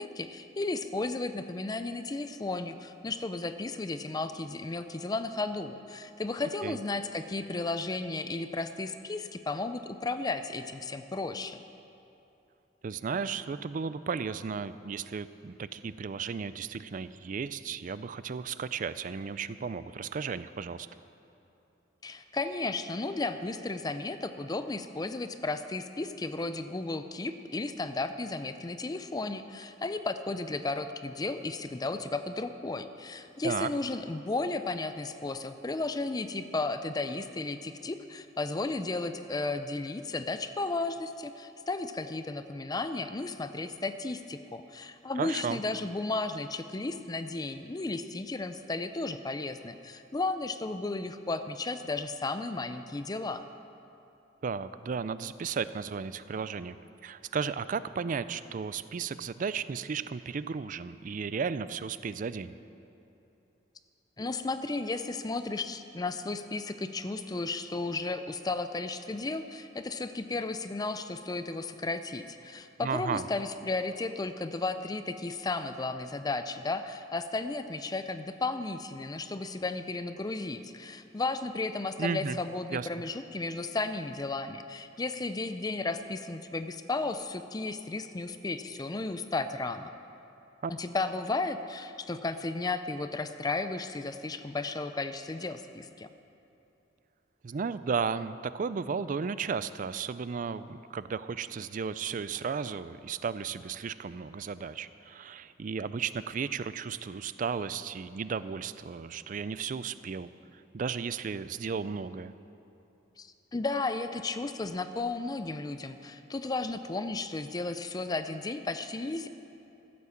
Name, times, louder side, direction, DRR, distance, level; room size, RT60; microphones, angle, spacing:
voice 1, 0.0-11.6 22.0-53.4 64.2-89.9 90.8-96.1 113.2-119.3, left 3 dB, 20° left, 10 dB, 0.4 m, -34 dB
voice 2, 12.8-20.9 33.4-33.7 45.2-45.6 54.4-56.8 57.0-62.5 72.8-73.3 82.0-82.4 82.7-82.9 90.6-90.7 97.4-112.3, right 5 dB, 45° right, 14 dB, 0.4 m, -34 dB
14.5 x 8.6 x 7.1 m, 2.9 s
head